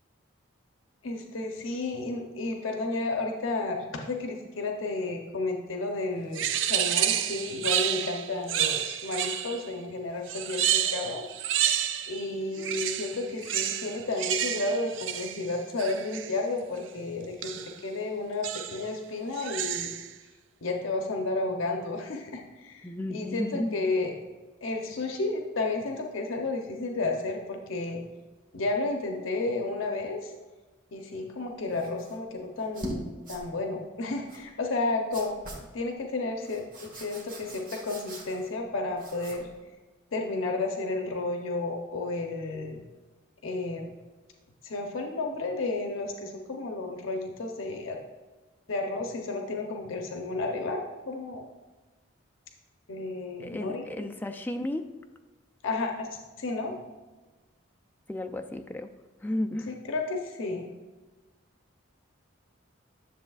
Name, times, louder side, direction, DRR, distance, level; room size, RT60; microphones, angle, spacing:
voice 1, 1.0-11.2 12.1-19.9 20.6-22.9 23.1-24.1 24.6-28.0 28.5-30.3 30.9-35.3 35.7-39.5 40.1-42.8 43.4-43.9 44.6-48.0 48.7-50.8 51.1-51.4 52.9-54.1 55.6-56.7 59.7-60.7, left 2 dB, 85° left, 3 dB, 0.7 m, -32 dB
sound 1, 6.3-9.7 10.3-12.3 12.5-16.4 17.4-17.8 18.4-18.9 19.3-20.1, right 10 dB, 70° right, 0.4 m, -30 dB
voice 2, 22.8-23.8 53.4-54.9 58.1-58.9 59.2-59.8, left 1 dB, 10° left, 5 dB, 0.3 m, -33 dB
sound 2, 31.7-32.2 32.6-33.0 33.2-33.4 34.3-34.4 35.1-35.7 36.4-38.6 38.9-39.5, right 1 dB, 45° right, 1.4 m, -42 dB
10.0 x 7.0 x 2.4 m, 1.3 s
head